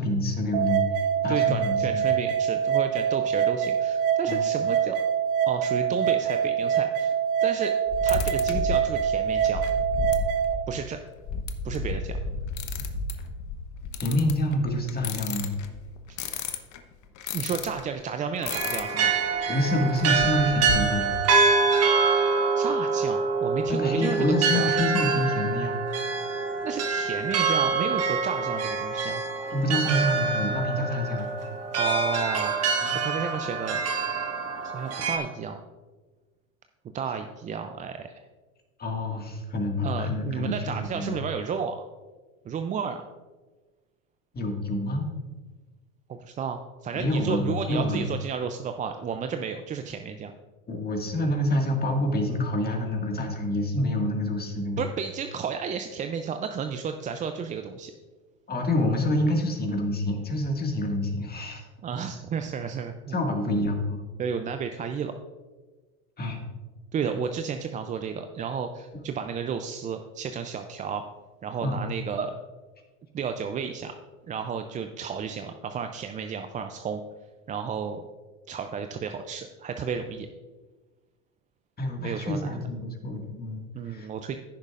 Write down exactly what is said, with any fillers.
饼吃，对不对？对，转卷春饼吃，或者卷豆皮儿都行。但是什么叫哦，属于东北菜、北京菜？但是它这个京酱就是甜面酱，不是这，不是别的酱。甜面酱不就是炸酱吗？你说炸酱是炸酱面的炸酱是吗？不是不是，是那个甜甜的。炸酱我没听过，因为这个吃黑色甜甜的呀。那是甜面酱，没有说炸酱这个东西啊。不叫炸酱，我们那边叫炸酱。哦，我看这上面写的好像不大一样，不大一样，哎。哦，可能。嗯，你们那炸酱是不是里面有肉啊？有肉末啊？有有吗？我不知道，反正你做，如果你要自己做京酱肉丝的话，我们这没有，就是甜面酱。我吃的那个炸酱，包括北京烤鸭的那个炸酱，也是没有那个肉丝的。不是，北京烤鸭也是甜面酱，那可能你说咱说的就是一个东西。哦，对，我们说的应该就是一个东西，就是就是一个东西。啊，叫法不一样。对，有南北差异了。哎，对的，我之前经常做这个，然后就把那个肉丝切成小条，然后拿那个料酒煨一下。然后就炒就行了，然后放上甜面酱，放上葱，然后炒出来就特别好吃，还特别容易，没有说难的。嗯，我推。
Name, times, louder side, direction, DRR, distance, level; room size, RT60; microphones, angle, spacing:
voice 1, 0.0-2.0 4.3-4.5 14.0-15.5 19.5-21.1 23.7-25.8 29.5-31.3 32.8-33.0 38.8-41.2 44.3-45.1 46.9-48.1 50.7-54.8 58.5-61.6 63.1-64.0 66.2-66.5 71.6-71.8 81.8-84.1, left 1 dB, 25° left, 2 dB, 1.9 m, -27 dB
sound 1, 0.5-10.5, right 8 dB, 55° right, 1.5 m, -25 dB
voice 2, 1.3-5.0 5.5-7.7 8.0-9.7 10.7-11.0 11.6-12.2 17.3-19.1 22.6-24.7 26.6-29.2 31.7-33.8 34.6-35.6 36.9-38.2 39.8-41.9 42.5-43.1 46.1-50.3 54.8-57.9 61.8-63.7 64.2-65.2 66.9-71.0 71.4-72.4 73.1-74.0 74.3-77.0 77.5-78.0 78.5-80.3 82.0-82.6 83.7-84.4, right 6 dB, 20° right, 7 dB, 0.4 m, -32 dB
sound 2, 7.9-17.9 18.4-19.1 19.4-19.5 19.7-20.9, left 4 dB, 45° left, 1.0 m, -33 dB
sound 3, 18.4-35.2, right 4 dB, 35° right, 1.4 m, -26 dB
15.0 x 6.4 x 2.5 m, 1.3 s
hypercardioid pair, 95°, 40 cm